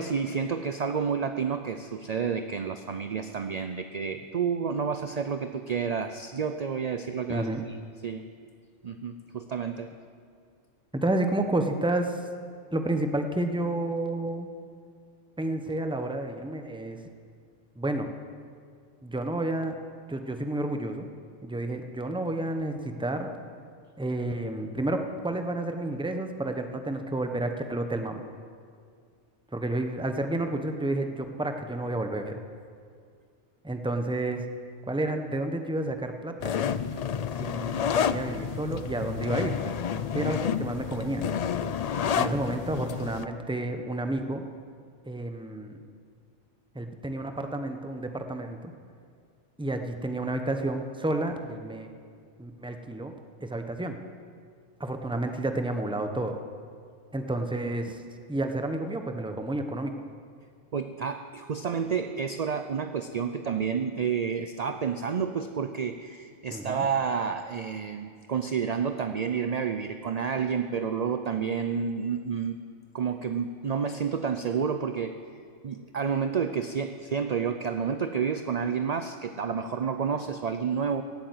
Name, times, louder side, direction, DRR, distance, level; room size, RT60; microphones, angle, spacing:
voice 1, 0.0-7.8 8.0-8.2 8.8-9.9 60.7-72.6 72.9-75.2 75.6-81.0, right 6 dB, 50° right, 8 dB, 0.5 m, -30 dB
voice 2, 7.3-7.6 10.9-12.2 12.7-14.5 15.4-17.0 17.8-18.1 19.0-19.8 20.1-21.1 21.4-23.3 24.0-28.2 29.5-32.4 33.6-34.5 34.9-36.5 37.4-39.5 40.1-41.2 42.1-44.4 45.1-45.7 46.7-48.7 49.6-51.9 52.4-54.0 54.8-56.4 57.1-58.0 58.3-59.9 66.5-66.9, right 2 dB, 5° right, 6 dB, 0.8 m, -30 dB
sound 1, 36.4-43.2, left 7 dB, 60° left, 0.4 m, -30 dB
17.0 x 8.8 x 7.9 m, 2.2 s
omnidirectional pair, 1.2 m